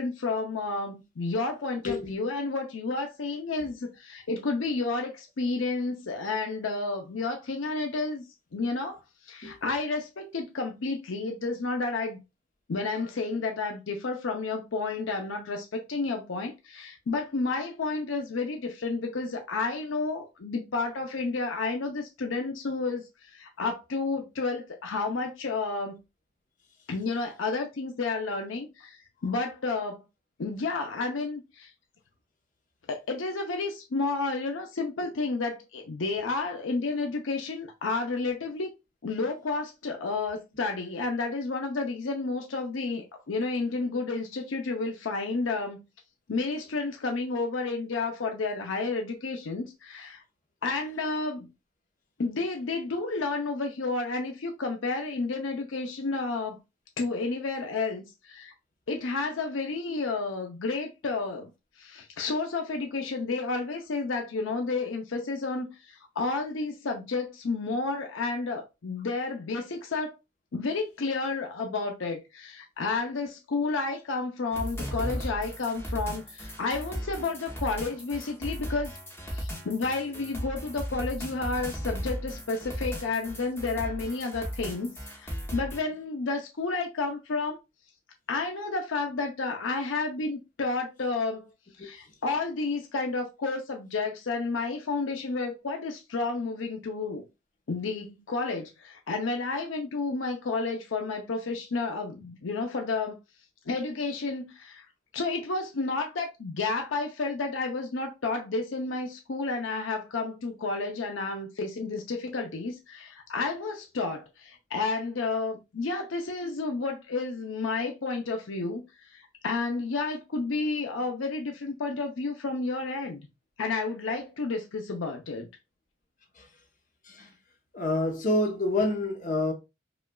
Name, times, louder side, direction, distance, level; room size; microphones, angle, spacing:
voice 1, 0.0-8.2 8.5-12.2 12.7-23.0 23.3-26.0 26.9-30.0 30.4-31.7 32.9-38.7 39.0-45.8 46.3-50.2 50.6-51.5 52.2-56.6 57.0-58.5 58.9-61.5 61.8-70.2 70.5-78.9 79.3-87.6 88.3-91.5 91.8-97.3 97.7-103.2 103.7-104.8 105.1-118.8 119.1-123.3 123.6-125.5, left 3 dB, 80° left, 0.6 m, -31 dB
sound 1, 74.5-85.8, equal, 10° left, 0.8 m, -36 dB
voice 2, 127.7-129.5, left 2 dB, 45° left, 0.9 m, -27 dB
5.0 x 2.4 x 2.2 m
head